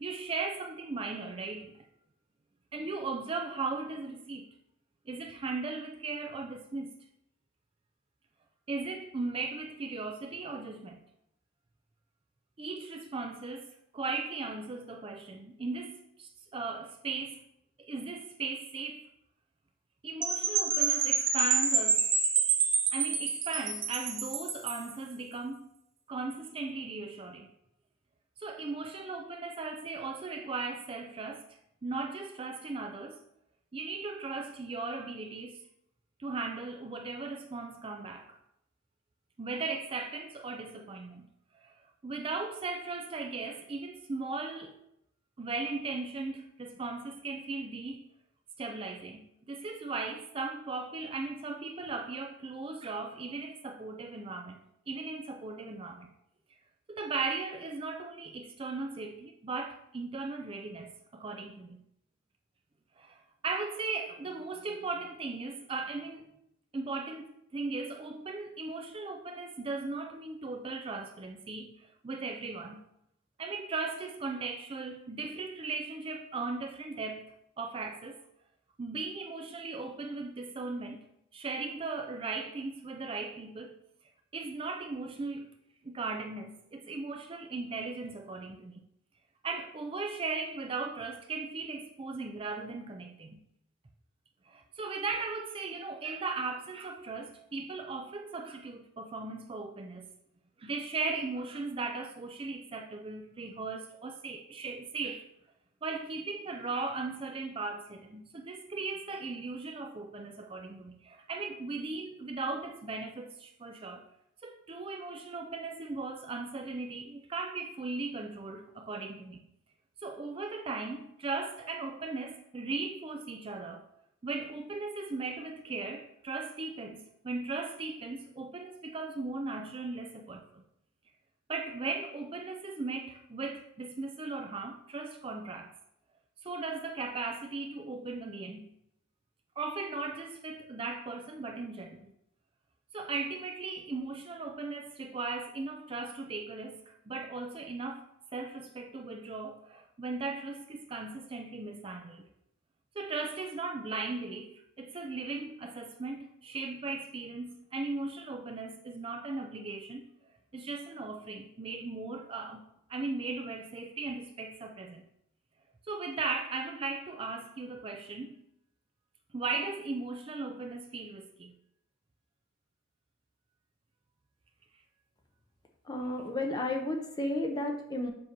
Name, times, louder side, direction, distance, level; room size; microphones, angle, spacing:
voice 1, 0.0-1.9 2.7-4.5 5.1-7.0 8.7-11.0 12.6-17.4 17.8-19.1 20.0-22.1 22.9-25.7 26.1-27.5 28.4-31.5 31.8-33.2 33.7-35.6 36.2-38.3 39.4-41.3 41.6-41.8 42.0-44.8 45.4-48.1 48.6-54.6 54.9-56.1 56.9-61.8 63.0-66.3 66.7-72.8 73.4-77.3 77.6-78.2 78.8-81.0 81.3-83.8 84.3-85.5 85.8-88.8 89.4-93.4 94.5-100.1 100.6-105.2 105.8-114.0 114.4-119.5 120.0-123.8 124.2-130.6 131.5-135.7 136.4-138.7 139.6-142.1 142.9-152.3 153.0-160.1 160.5-162.6 162.9-165.0 165.9-168.4 169.3-171.6, right 3 dB, 25° right, 0.4 m, -37 dB
Percussion / Wind chime, 20.2-24.9, right 5 dB, 60° right, 1.2 m, -28 dB
voice 2, 175.9-178.1, left 1 dB, 20° left, 0.6 m, -32 dB
7.4 x 2.9 x 5.2 m
head